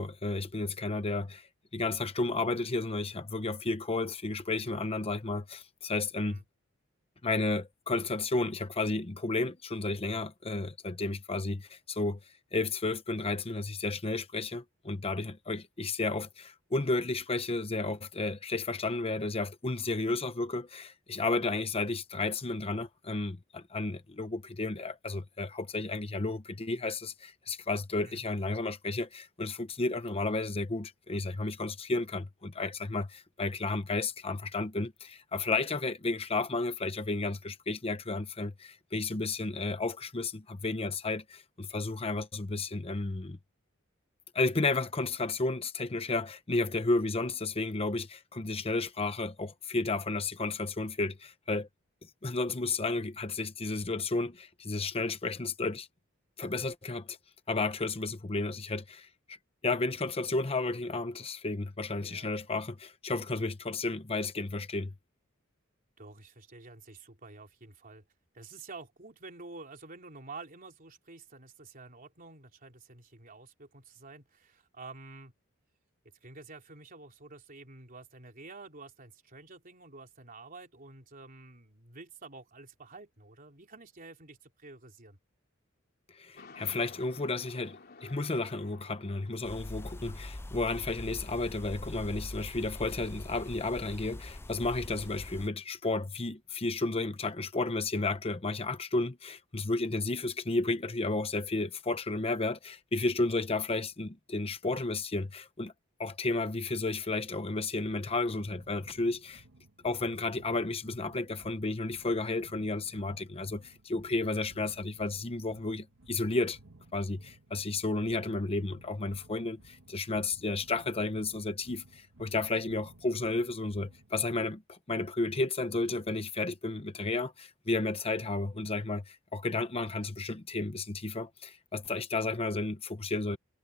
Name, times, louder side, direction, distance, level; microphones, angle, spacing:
voice 1, 0.0-1.5 1.7-6.4 7.2-12.2 12.5-43.4 44.3-51.7 52.2-55.9 56.4-57.2 57.5-59.4 59.6-64.9 86.1-105.7 106.0-109.4 109.8-116.6 116.9-133.4, left 3 dB, 30° left, 0.9 m, -32 dB
voice 2, 61.9-62.4 66.0-68.0 68.3-75.3 76.2-85.2 114.2-114.5, right 3 dB, 45° right, 3.5 m, -49 dB
Fast Car Drive, 86.4-90.6, left 4 dB, 50° left, 3.3 m, -53 dB
sound 1, 89.4-95.5, left 1 dB, 10° left, 0.4 m, -43 dB
sound 2, 107.8-124.2, right 2 dB, 75° right, 1.7 m, -57 dB
head